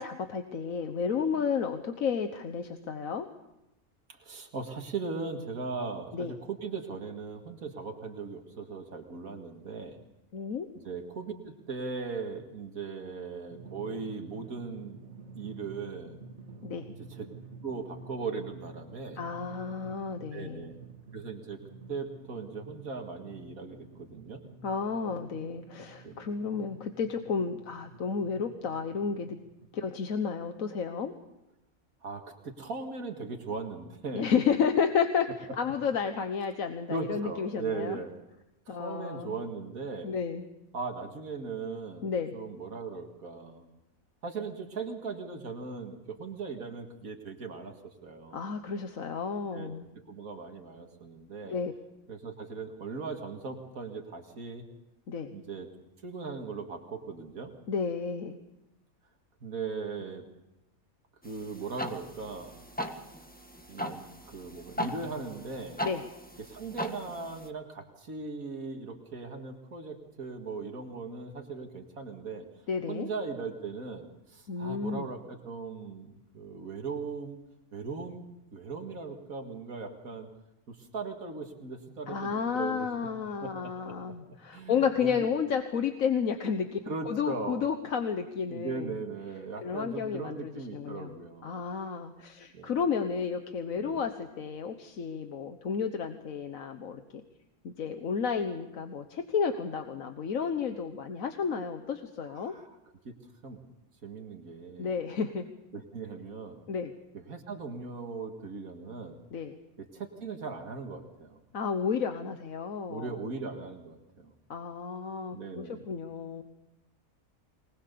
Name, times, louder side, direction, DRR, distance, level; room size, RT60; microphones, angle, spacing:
voice 1, 0.0-3.3 6.1-6.3 10.3-10.7 16.6-16.9 19.2-20.7 24.6-29.4 29.7-31.1 34.1-38.0 38.7-39.4 40.0-40.4 42.0-42.3 48.3-49.9 51.5-51.7 55.1-55.3 57.7-58.4 65.8-66.0 72.7-73.1 74.5-75.1 82.1-86.8 87.0-89.0 89.6-91.1 91.4-97.2 97.6-102.5 104.8-105.4 106.7-106.9 109.3-109.6 111.5-113.2 114.5-116.4, left 6 dB, 75° left, 7 dB, 1.6 m, -32 dB
voice 2, 4.1-10.0 10.8-15.0 15.4-16.2 16.9-17.3 17.6-19.2 20.3-20.7 21.1-21.6 21.9-24.4 26.0-26.1 32.0-34.3 36.9-38.1 38.7-40.1 40.7-43.7 44.2-48.5 49.5-49.7 50.1-51.6 52.1-54.7 55.3-55.7 56.0-57.5 59.4-60.2 61.2-62.5 63.7-65.8 66.4-72.5 72.8-77.4 77.7-78.2 78.5-80.3 80.7-82.9 83.4-83.9 84.5-85.3 86.9-87.7 88.5-91.6 92.5-92.7 93.8-94.0 102.3-102.8 103.0-103.2 103.4-103.6 104.0-104.9 105.7-106.6 107.1-109.2 109.8-111.4 112.9-114.3 115.3-115.9, right 4 dB, 90° right, 3 dB, 2.4 m, -39 dB
Drum, 13.5-29.7, right 4 dB, 55° right, 2.2 m, -50 dB
sound 1, 61.2-67.5, equal, 5° left, 1.6 m, -39 dB
24.0 x 20.5 x 6.9 m, 0.91 s
omnidirectional pair, 1.4 m